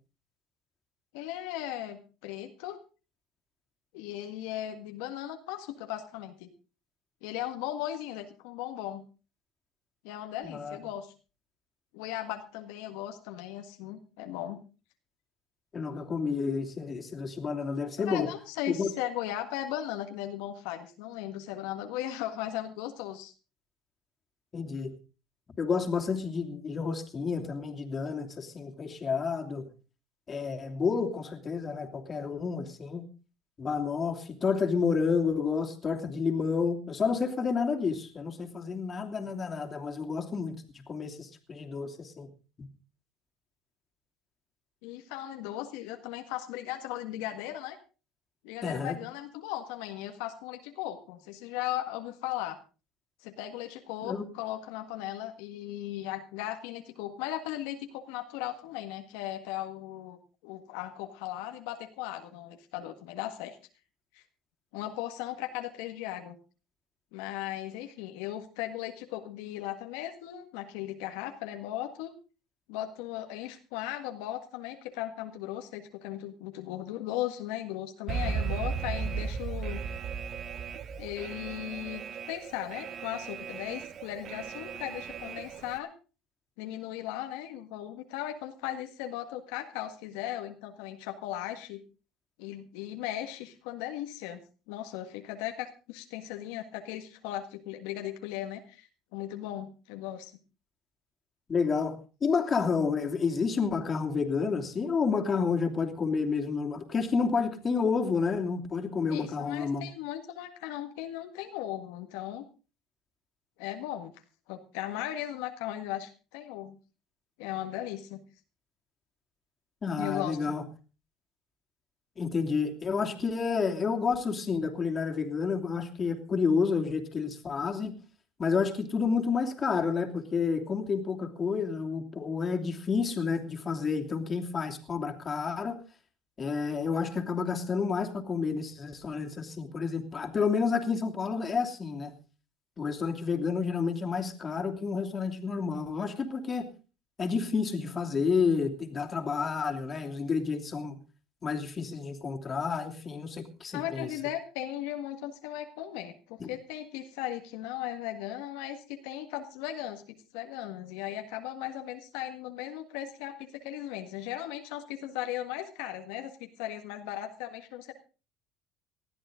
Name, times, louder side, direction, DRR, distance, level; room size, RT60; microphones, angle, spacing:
voice 1, 1.1-2.8 3.9-6.5 7.2-9.0 10.0-11.1 11.9-14.6 18.0-23.3 44.8-47.8 48.4-52.6 53.2-60.2 60.4-63.6 64.1-64.2 64.7-66.4 67.1-72.1 72.7-79.8 81.0-85.9 86.6-91.8 92.4-94.4 94.7-100.3 109.1-112.5 113.6-114.1 114.5-116.8 117.4-118.2 120.0-120.5 153.7-167.9, left 13 dB, 85° left, 5 dB, 1.7 m, -37 dB
voice 2, 10.4-10.8 15.7-18.3 18.7-18.9 24.5-24.9 25.6-29.7 30.3-33.0 33.6-40.5 40.9-42.3 48.6-49.0 54.0-54.2 101.5-109.9 119.8-120.6 122.2-128.0 128.4-135.8 136.4-142.1 142.8-146.7 147.2-151.0 151.4-154.1 156.4-156.5, left 5 dB, 30° left, 3 dB, 2.9 m, -30 dB
Alarm, 78.1-85.8, right 6 dB, 45° right, 1.0 m, -36 dB
20.0 x 13.0 x 3.8 m, 0.34 s
supercardioid pair, 115°, 0 cm